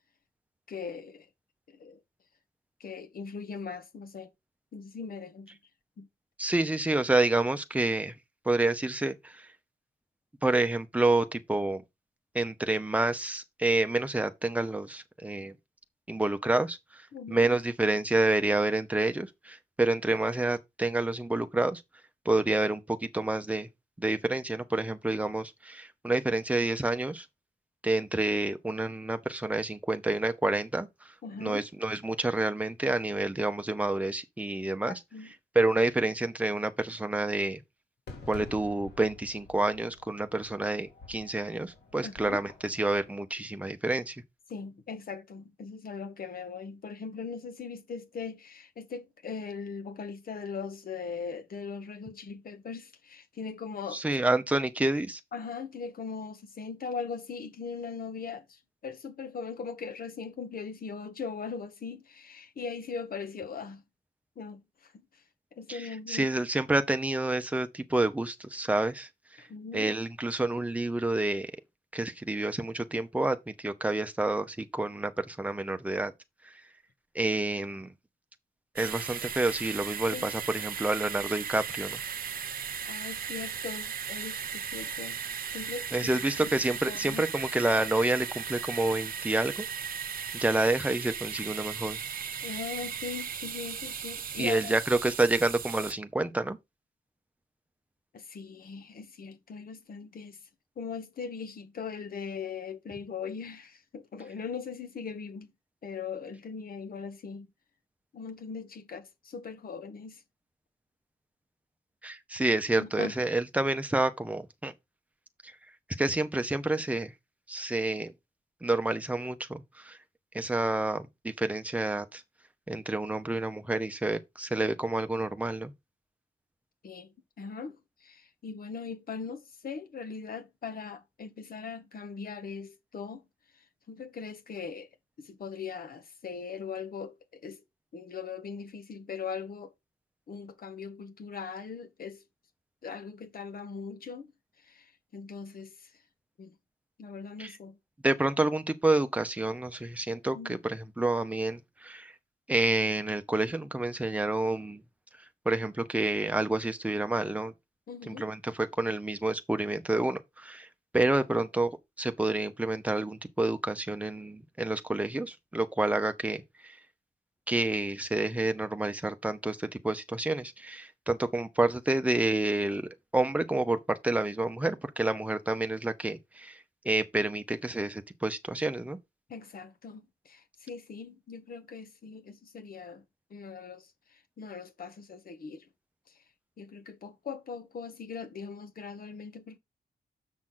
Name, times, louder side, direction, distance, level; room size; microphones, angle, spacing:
voice 1, 0.7-1.3 1.7-2.0 2.8-4.3 4.7-5.6 6.0-6.1 17.1-17.5 31.2-31.6 34.8-35.3 42.0-42.4 44.5-54.0 55.3-63.8 64.4-64.9 65.6-66.3 69.4-69.9 80.1-80.3 82.6-85.2 85.5-85.9 86.4-86.5 86.9-87.2 92.4-94.7 98.1-100.4 100.8-105.5 105.8-107.5 108.1-110.2 112.8-113.2 126.8-133.2 133.9-134.9 135.2-137.6 137.9-139.7 140.3-142.2 142.8-144.3 144.7-145.9 146.4-146.5 147.0-147.8 150.3-150.6 157.9-158.3 179.3-183.0 183.3-185.7 186.6-189.6, left 5 dB, 60° left, 1.3 m, -40 dB
voice 2, 6.4-8.1 8.4-9.5 10.4-11.8 12.3-15.5 16.1-21.8 22.2-23.7 24.0-27.3 27.8-31.1 31.4-35.0 35.5-37.6 38.3-44.2 53.9-55.2 65.7-69.1 69.7-71.5 71.9-76.1 76.4-76.6 77.1-77.9 78.7-82.0 85.9-89.6 90.3-92.0 94.4-96.6 112.0-114.7 115.4-115.5 116.0-117.1 117.5-118.1 118.6-120.0 120.3-122.2 122.7-125.7 147.4-147.5 148.0-152.1 152.5-154.8 155.4-157.5 158.1-160.7 160.9-161.7 162.0-166.8 167.5-176.6 176.8-179.0, right 2 dB, 10° right, 0.8 m, -29 dB
Fireworks, 38.1-43.1, left 3 dB, 80° left, 3.2 m, -49 dB
sound 1, 78.8-95.9, right 7 dB, 60° right, 0.9 m, -37 dB
7.4 x 6.2 x 3.9 m
wide cardioid pair, 165°, 17 cm